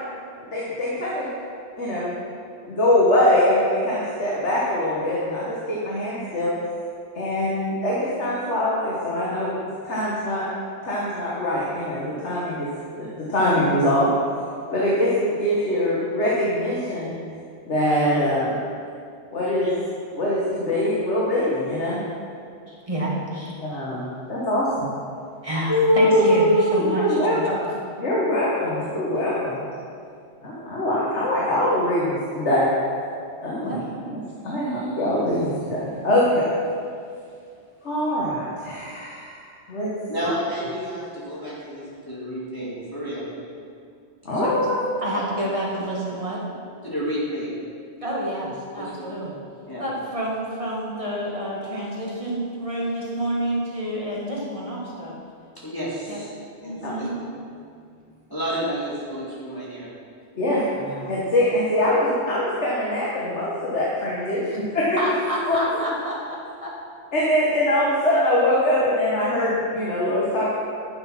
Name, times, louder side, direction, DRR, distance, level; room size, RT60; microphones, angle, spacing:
voice 1, 0.5-1.3 1.8-2.2 2.7-6.5 7.1-9.6 9.8-10.4 10.8-12.7 13.0-14.1 14.7-17.1 17.7-18.5 19.3-19.7 20.1-22.0 23.6-24.9 25.7-27.7 28.0-29.6 30.4-32.7 33.4-33.8 34.1-36.4 37.8-39.9 44.3-44.8 56.8-56.9 60.4-60.6 61.1-65.0 65.5-65.6 67.1-70.5, left 1 dB, 80° left, -6 dB, 2.0 m, -23 dB
voice 2, 22.7-23.5 25.4-27.7 33.6-33.8 44.4-44.6 45.0-46.5 48.0-49.3 49.8-55.2 56.1-56.2 56.6-57.2 60.8-61.2 64.5-64.6 65.0-66.7, right 1 dB, 30° right, -5 dB, 2.1 m, -29 dB
voice 3, 40.1-43.2 44.3-44.4 46.8-47.5 48.7-48.9 49.6-49.8 55.6-56.3 56.6-57.1 58.3-59.9, equal, 20° left, -9 dB, 2.5 m, -30 dB
12.0 x 6.7 x 5.9 m, 2.3 s
omnidirectional pair, 1.2 m